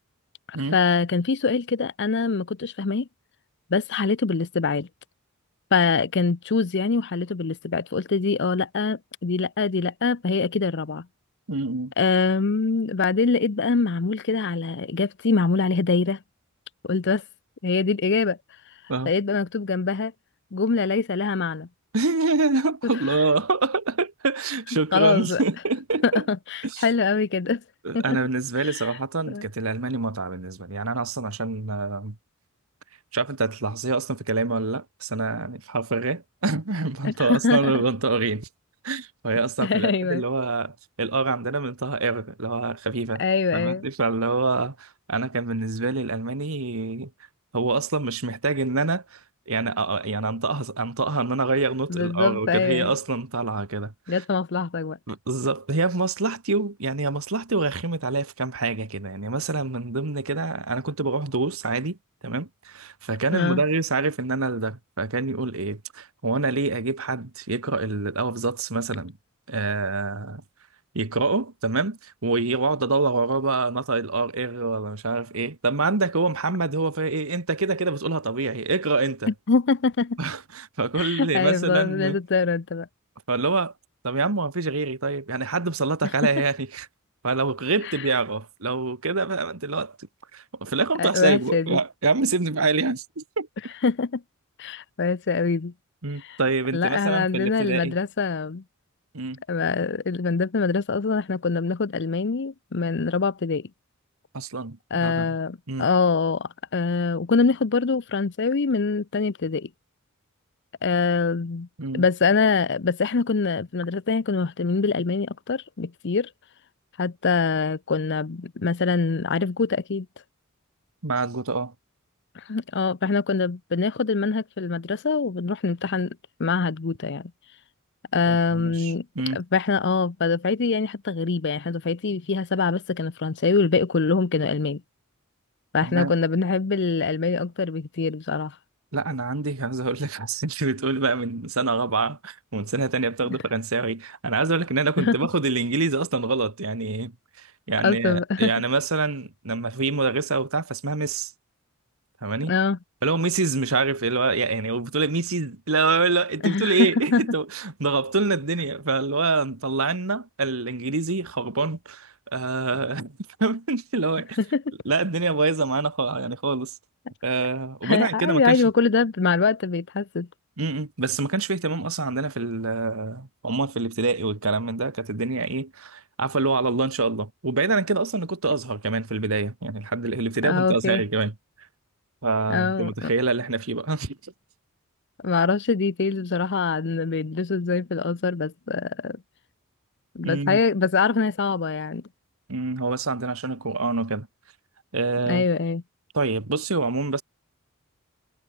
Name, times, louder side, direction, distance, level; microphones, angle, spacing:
voice 1, 0.5-3.1 3.7-4.9 5.7-11.1 12.0-16.2 16.8-17.2 17.6-18.4 19.1-20.1 20.5-21.7 24.9-25.4 26.0-27.6 27.9-28.2 28.6-28.9 29.3-29.4 37.0-37.7 39.6-40.2 43.2-43.8 51.9-52.9 54.1-55.0 63.3-63.6 79.5-80.2 81.0-82.9 87.8-87.9 91.0-91.8 93.8-94.2 94.6-95.7 96.2-96.4 96.7-98.6 99.5-103.7 104.9-109.7 110.8-111.7 111.9-116.3 117.0-120.1 122.4-127.3 128.1-129.1 129.3-134.8 135.7-138.5 145.0-145.2 147.8-148.5 152.5-152.8 156.4-157.2 164.4-164.7 167.8-170.3 180.4-181.0 182.5-183.1 185.2-189.2 190.1-192.0 195.3-195.8, left 4 dB, 55° left, 0.7 m, -24 dB
voice 2, 11.5-11.9 18.9-19.1 21.9-26.2 26.6-26.9 27.8-32.2 33.1-38.5 38.8-43.2 43.5-47.1 47.5-49.2 49.5-53.9 55.1-62.0 62.2-69.1 69.5-70.4 71.0-79.3 80.2-82.2 83.3-83.7 84.0-86.9 87.2-90.0 90.3-93.5 96.0-98.0 99.1-99.4 104.3-105.3 105.7-105.9 111.8-112.0 121.0-121.7 128.3-129.4 135.8-136.1 138.9-147.1 147.4-151.3 152.2-152.5 153.0-164.4 164.9-166.7 167.2-168.6 170.6-181.3 182.2-184.2 190.2-190.6 192.5-194.3 194.9-195.5 196.1-197.2, right 3 dB, 85° right, 1.8 m, -25 dB
head